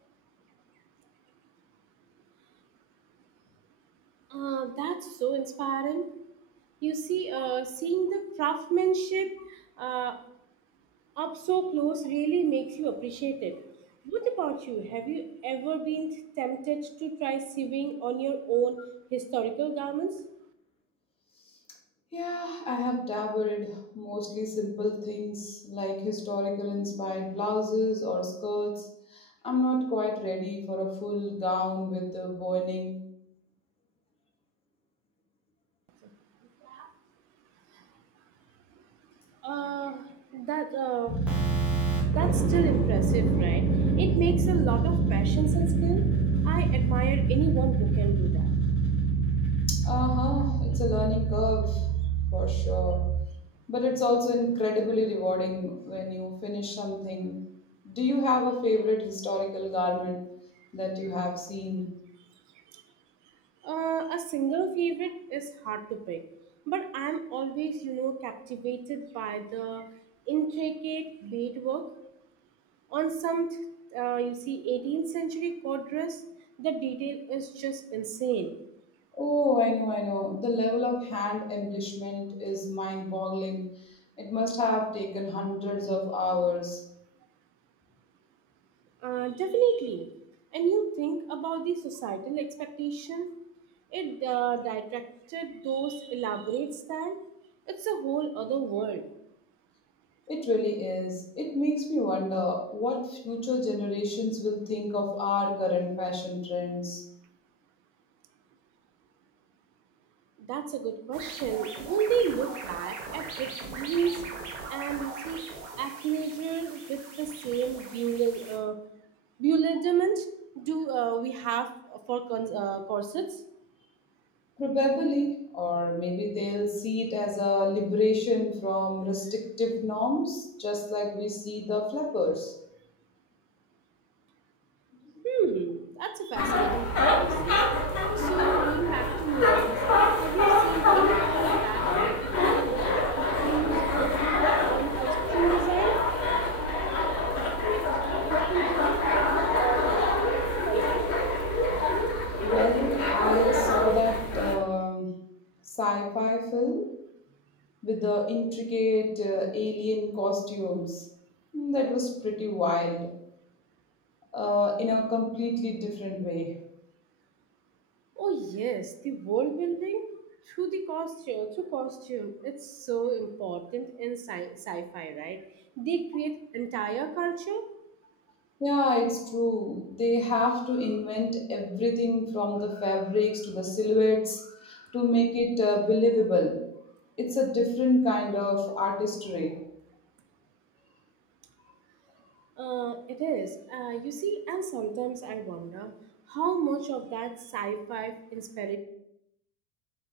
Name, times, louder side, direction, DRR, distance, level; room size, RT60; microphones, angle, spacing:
voice 1, 4.3-6.1 6.8-10.2 11.2-13.5 14.0-18.8 19.1-20.2 36.6-36.9 37.7-37.8 39.4-41.2 42.0-43.6 44.0-46.0 46.4-48.5 62.7-62.8 63.6-66.2 66.7-69.9 70.3-71.8 72.9-73.6 73.9-76.2 76.6-78.5 89.0-90.1 90.5-93.3 93.9-97.2 97.7-99.1 110.4-114.2 114.7-115.4 115.8-118.8 119.4-120.3 120.6-123.4 135.2-137.6 138.2-139.8 140.2-142.9 143.2-144.1 144.6-146.3 148.3-150.4 150.6-151.0 168.2-170.1 170.5-175.4 175.8-177.7 192.6-195.9 196.3-198.8, right 8 dB, 50° right, 9 dB, 0.6 m, -31 dB
voice 2, 22.1-28.9 29.1-33.0 49.7-51.9 52.3-53.0 53.7-57.4 57.8-60.2 60.7-61.9 79.2-83.6 84.2-86.8 100.3-107.0 124.6-132.5 152.4-155.1 155.8-156.9 157.8-161.0 161.5-163.1 164.3-166.5 178.6-186.6 187.2-189.6, left 2 dB, 15° left, 1 dB, 1.0 m, -28 dB
sound 1, 41.1-53.2, right 5 dB, 5° right, 1.3 m, -25 dB
sound 2, 111.1-118.6, right 4 dB, 85° right, 1.1 m, -40 dB
sound 3, 136.4-154.6, left 2 dB, 40° left, 1.0 m, -25 dB
3.6 x 2.9 x 4.4 m, 0.75 s
supercardioid pair, 110°, 37 cm